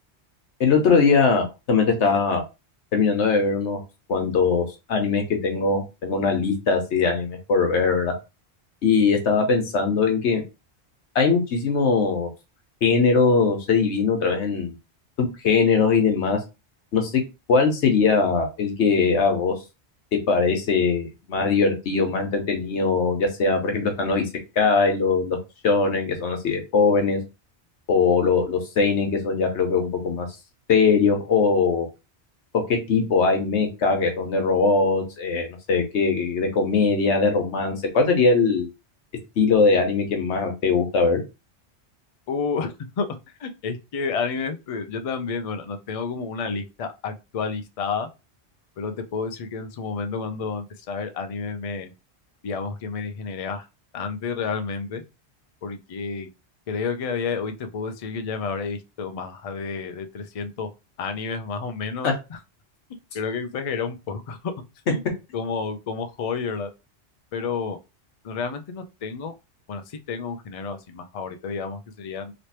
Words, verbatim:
El otro día justamente estaba terminando de ver unos cuantos animes que tengo, tengo una lista así de animes por ver, ¿verdad? Y estaba pensando en que hay muchísimos géneros, se dividen otra vez en subgéneros y demás. No sé cuál sería el que a vos te parece más divertido, más entretenido, ya sea, por ejemplo, están los isekai, los, los shonen, que son así de jóvenes, o lo- los seinen, que son ya creo que un poco más serios, o, o qué tipo, hay mecha, que son de robots, eh, no sé, qué, de comedia, de romance. ¿Cuál sería el estilo de anime que más te gusta ver? Uh, es que anime, pues, yo también, bueno, no tengo como una lista actualizada, pero te puedo decir que en su momento cuando empecé a ver anime me, digamos que me degeneré bastante realmente, porque creo que a día de hoy te puedo decir que ya me habré visto más de, de trescientos animes más o menos. Creo que exageré un poco como, como hobby, ¿verdad? Pero realmente no tengo, bueno, sí tengo un género así más favorito, digamos que serían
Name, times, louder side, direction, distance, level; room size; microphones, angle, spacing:
voice 1, 0.6-2.4 2.9-3.8 4.1-4.6 4.9-8.1 8.8-10.4 11.1-12.3 12.8-14.7 15.2-16.4 16.9-17.2 17.5-19.5 20.3-24.2 24.6-25.4 25.6-27.2 27.9-30.3 30.7-31.9 32.7-38.7 39.4-41.2 62.0-62.1, left 4 dB, 85° left, 1.2 m, -21 dB
voice 2, 42.3-43.1 43.4-48.1 48.8-51.9 52.4-53.7 53.9-55.0 55.6-56.3 56.7-60.7 61.0-62.4 62.9-64.5 64.9-65.0 65.3-66.7 67.3-67.8 68.2-69.3 69.7-72.3, left 5 dB, 50° left, 0.4 m, -30 dB
3.1 x 3.0 x 2.8 m
omnidirectional pair, 1.1 m